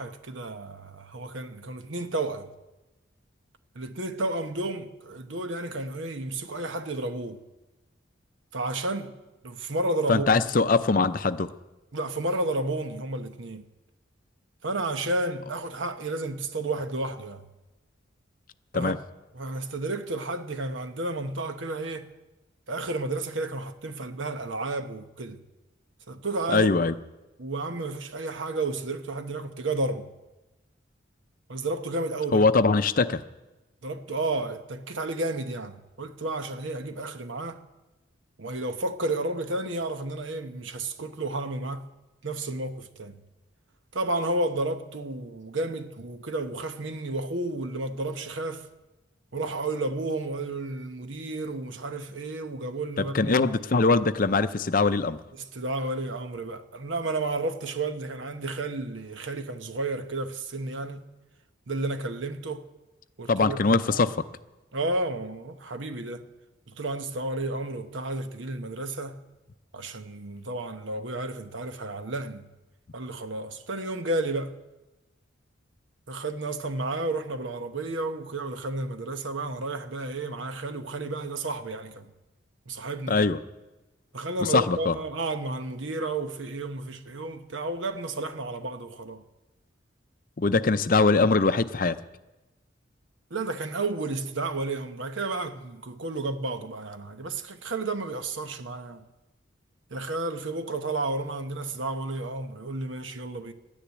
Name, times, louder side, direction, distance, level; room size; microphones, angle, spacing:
voice 1, 0.0-2.5 3.7-7.4 8.5-9.1 9.4-10.4 11.9-13.6 14.6-17.4 18.7-19.0 19.3-22.1 22.7-25.4 26.1-26.7 27.4-30.1 31.5-32.4 33.8-37.6 38.4-41.9 42.2-43.2 43.9-48.7 49.3-53.6 55.4-61.0 61.7-62.7 63.2-64.0 64.7-66.2 66.7-69.2 69.7-72.5 72.9-74.5 76.1-82.1 82.7-83.3 84.1-89.2 93.3-99.0 99.9-103.5, right 2 dB, 70° right, 1.0 m, -32 dB
voice 2, 10.1-11.5 18.7-19.0 26.5-26.9 32.3-33.2 53.0-55.2 63.3-64.2 83.1-83.4 84.5-84.9 90.4-92.0, left 3 dB, 45° left, 0.5 m, -22 dB
12.5 x 10.0 x 9.3 m
head